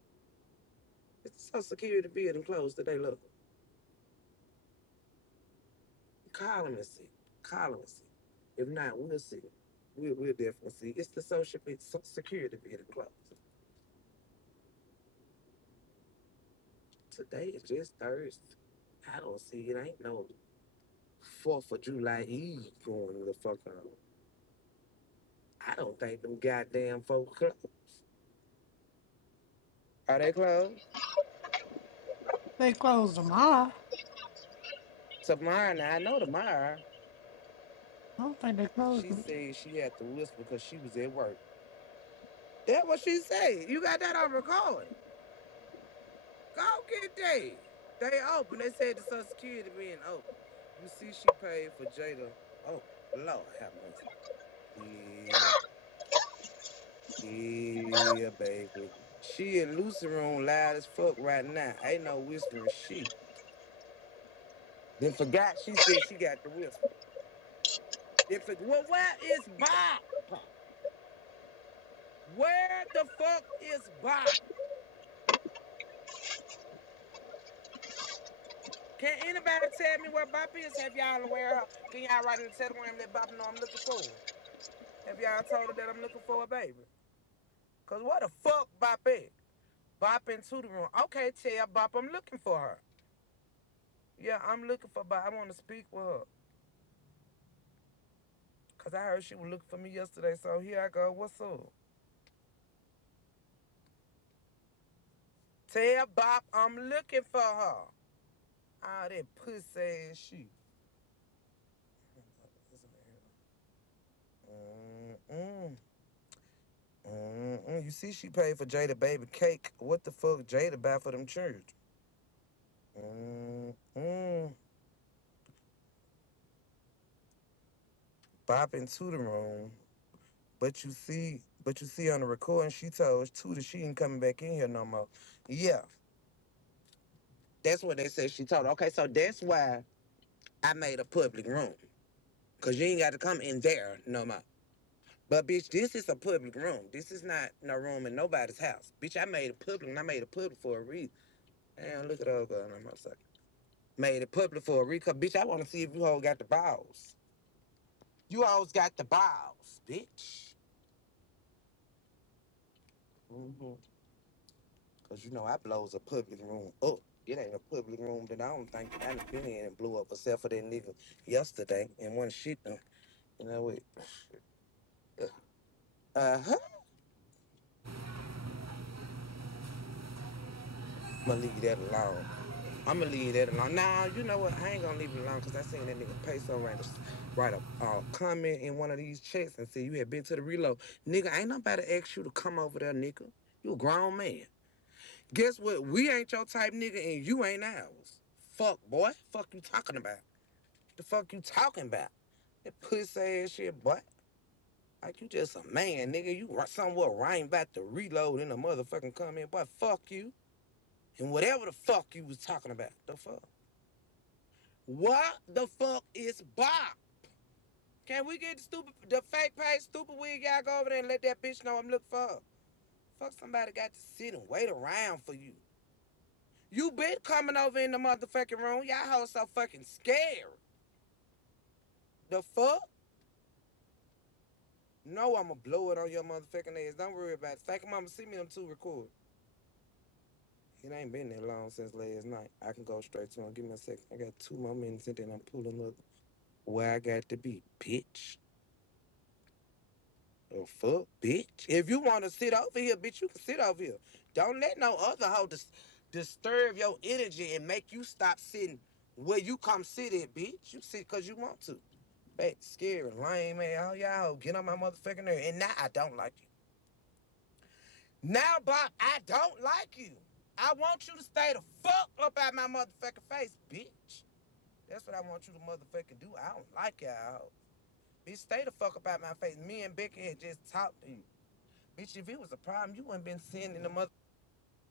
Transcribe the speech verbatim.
It's a Social Security building closed today, look. Call him and see. Call him and see. If not, we'll see. We'll, we'll definitely see. It's the Social Security building closed. Today is just Thursday. I don't see it. Ain't no fourth of July Eve going the fuck on. I don't think them goddamn folks closed. Are they closed? They close tomorrow. Tomorrow, now I know tomorrow. I don't think they closed. She said she had to whisper because she was at work. That's what she said. You got that on record. Go get that. They open. They said the Social Security being open. You see she paid for Jada. Oh, Lord have mercy. Yeah. Yeah, baby. She in Lucy room loud as fuck right now. Ain't no whispering shit. Then forgot she said she got the whisper. Then for, well, where is Bob? Where the fuck is Bob? Can anybody tell me where Bob is? Have y'all aware of her? Can y'all write in the telegram that Bob know I'm looking for? Have y'all told her that I'm looking for a baby? Cause what the fuck Bob is? Bob into the room. Okay, tell Bob I'm looking for her. Yeah, I'm looking for Bob. I want to speak with her. Cause I heard she was looking for me yesterday. So here I go. What's up? Tell Bob I'm looking for her. All that pussy ass shit. Mm-mm. Mm-mm. You see she paid for Jada baby cake. What the fuck Jada buy for them children? Mm-mm. Bop into the room. But you see, but you see on the recording, she told Tuda she ain't coming back in here no more. Yeah. That's what they said she told her. Okay, so that's why I made a public room. Because you ain't got to come in there no more. But, bitch, this is a public room. This is not no room in nobody's house. Bitch, I made it public, and I made it public for a reason. Damn, look at those going on my second. Made it public for a reason. Bitch, I want to see if you all got the balls. You always got the balls, bitch. Mm-hmm. Because, you know, I blows a public room up. It ain't a public room that I don't think I done been in and blew up except for that nigga yesterday and one shit done. You know what? Uh-huh. I'm gonna leave that alone. I'm gonna leave that alone. Nah, you know what? I ain't gonna leave it alone because I seen that nigga Peso write a, write a uh, comment in one of these chats and say you had been to the reload. Nigga, ain't nobody asked you to come over there, nigga. You a grown man. Guess what? We ain't your type nigga and you ain't ours. Fuck, boy. Fuck you talking about? The fuck you talking about? That pussy ass shit, boy. Like you just a man, nigga. You somewhere writing about the reload in the motherfucking comment, boy. Fuck you. And whatever the fuck you was talking about. The fuck? What the fuck is Bob? Can we get the stupid, the fake page, stupid wig, y'all go over there and let that bitch know I'm looking for her? Fuck, somebody got to sit and wait around for you. You been coming over in the motherfucking room. Y'all hoes so fucking scared. The fuck? No, I'ma blow it on your motherfucking ass. Don't worry about it. Fake mama, see me them two record. It ain't been that long since last night. I can go straight to him. Give me a second. I got two more minutes and then I'm pulling up where I got to be, bitch. The fuck, bitch? If you want to sit over here, bitch, you can sit over here. Don't let no other hoe dis- disturb your energy and make you stop sitting where you come sit at, bitch. You sit because you want to. Fat, scary, lame, man. All y'all get on my motherfucking nerve. And now I don't like you. Now, Bob, I don't like you. I want you to stay the fuck up out my motherfucking face, bitch. That's what I want you to motherfucking do. I don't like y'all. Bitch, stay the fuck up out my face. Me and Becky had just talked to you. Bitch, if it was a problem, you wouldn't been sitting in the mother...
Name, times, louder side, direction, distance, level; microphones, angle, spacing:
voice 1, 1.4-3.2 6.3-6.9 7.4-7.9 8.6-9.4 10.0-13.1 17.1-18.4 19.0-20.3 21.2-23.9 25.6-27.5 30.1-30.8 35.2-36.8 38.9-41.4 42.7-44.9 46.5-47.6 48.0-50.2 50.8-51.3 51.9-52.3 52.6-52.8 53.1-53.9 54.8-55.3 57.2-58.9 59.2-63.0 65.0-66.7 68.7-70.0 70.3-70.4 72.3-74.3 79.0-81.7 81.9-84.2 85.1-86.8 87.9-89.3 90.0-92.8 94.2-96.2 98.8-101.7 105.7-107.9 108.8-110.5 114.5-115.8 117.0-121.6 123.0-124.5 128.5-129.7 130.6-131.4 131.7-135.9 137.6-139.8 140.6-141.8 142.6-144.4 145.3-151.1 151.8-153.1 154.0-157.1 158.3-160.5 163.3-163.8 165.1-167.0 167.3-172.8 173.4-174.2 175.2-175.4 176.1-176.8 181.3-182.3 182.9-193.3 193.6-194.5 195.0-197.9 198.6-200.2 201.1-202.1 202.8-204.0 205.0-210.3 211.2-213.4 214.9-216.9 218.1-222.4 223.2-223.9 224.2-225.5 226.7-230.6 232.3-232.9 235.1-239.1 240.8-245.9 246.7-248.4 250.5-254.0 254.3-258.8 259.2-261.8 262.4-266.3 267.8-270.1 270.6-274.2 274.9-277.5 278.3-281.2 282.0-284.1, left 5 dB, 15° left, 0.4 m, -34 dB
voice 2, 30.9-32.6 33.9-35.3 35.8-36.5 37.2-40.0 40.3-42.7 45.2-46.6 47.9-48.0 49.3-59.5 60.3-60.7 61.8-62.1 62.4-65.0 65.7-66.1 66.8-68.6 70.1-72.4 73.8-79.1 79.6-79.7 80.7-81.0 81.5-81.9 83.2-85.7 86.1-86.4, left 6 dB, 40° left, 0.8 m, -38 dB
voice 3, 32.6-33.8 38.2-39.2, left 10 dB, 80° left, 0.9 m, -28 dB
sound 1, 168.5-169.7, right 3 dB, 90° right, 3.3 m, -47 dB
sound 2, 177.8-188.2, right 2 dB, 20° right, 0.7 m, -42 dB
omnidirectional pair, 1.0 m